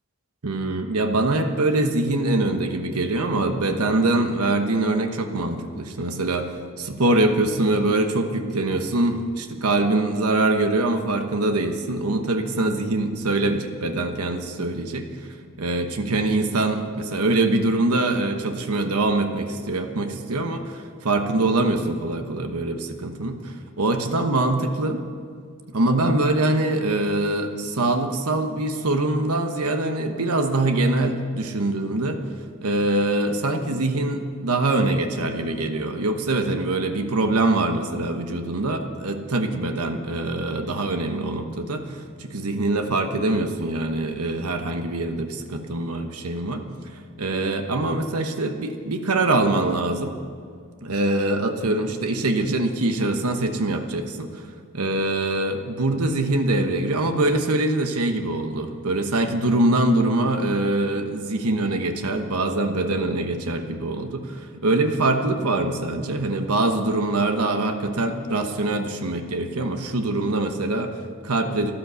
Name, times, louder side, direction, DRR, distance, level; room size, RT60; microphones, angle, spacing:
voice 1, 0.4-6.5 6.8-25.0 25.7-32.3 32.6-46.6 47.2-50.2 50.8-54.5 54.7-71.7, right 2 dB, 85° right, 6 dB, 1.1 m, -23 dB
13.0 x 12.0 x 6.9 m, 2.1 s
head